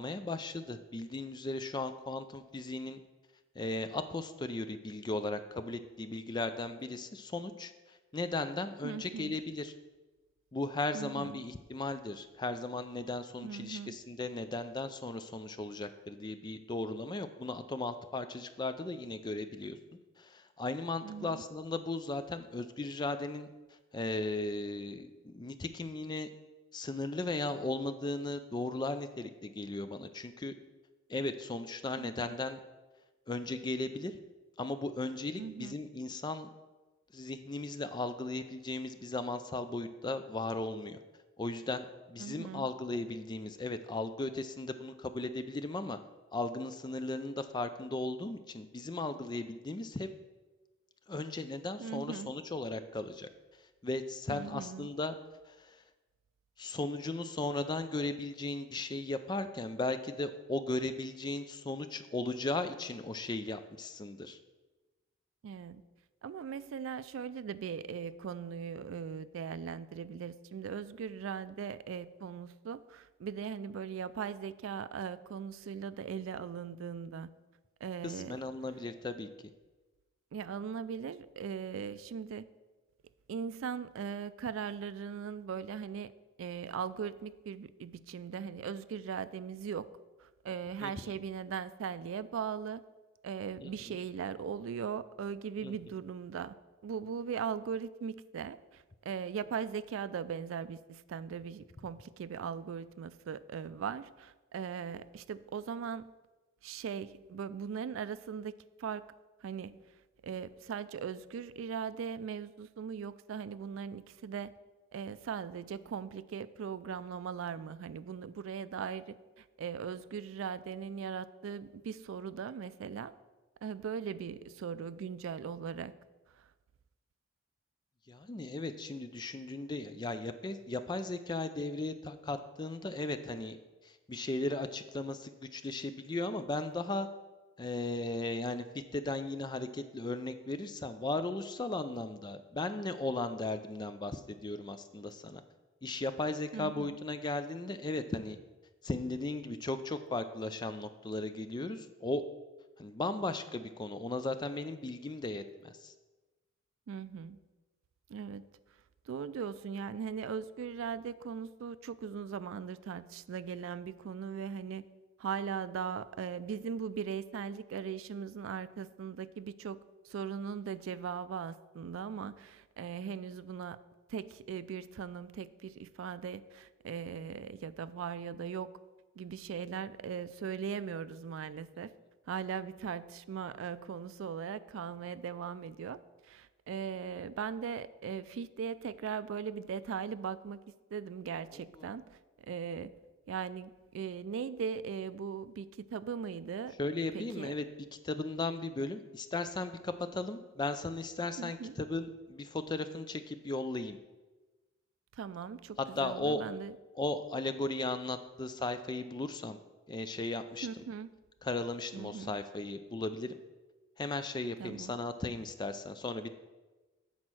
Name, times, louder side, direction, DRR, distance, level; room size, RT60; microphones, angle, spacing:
voice 1, 0.0-3.0 3.6-9.7 10.5-19.8 20.2-23.5 23.9-26.3 26.7-30.5 31.1-32.6 33.3-34.2 34.6-36.5 37.1-41.0 41.4-46.0 46.3-50.1 51.1-53.3 53.8-55.1 55.5-55.8 56.6-64.4 78.0-79.3 90.8-91.1 93.6-94.0 95.6-95.7 128.1-133.6 133.8-137.1 137.6-138.6 138.9-145.4 145.8-148.4 148.8-152.2 152.8-155.9 191.5-191.9 196.8-197.7 198.0-204.0 205.8-206.4 207.0-209.6 209.9-210.7 211.4-213.3 214.0-216.3, left 2 dB, 20° left, 10 dB, 0.3 m, -36 dB
voice 2, 8.8-9.4 10.9-11.4 13.4-14.0 21.0-21.4 32.0-32.1 35.4-35.7 42.2-42.7 51.8-52.3 54.3-54.9 65.4-65.8 66.2-77.3 77.8-78.4 80.3-82.5 83.3-86.1 86.4-89.9 90.2-92.8 93.2-96.5 96.8-106.1 106.6-109.1 109.4-109.8 110.2-114.5 114.9-119.0 119.4-123.1 123.6-125.9 146.5-147.0 156.9-157.4 158.1-158.4 159.1-164.8 165.2-169.8 170.0-173.8 174.1-178.7 179.2-181.9 182.3-190.6 190.9-192.2 192.5-192.9 193.3-196.7 197.1-197.5 201.4-201.7 205.2-206.7 210.6-211.1 211.9-212.3 214.6-214.9, right 7 dB, 80° right, 16 dB, 0.3 m, -39 dB
8.0 x 4.2 x 6.0 m, 1.2 s
head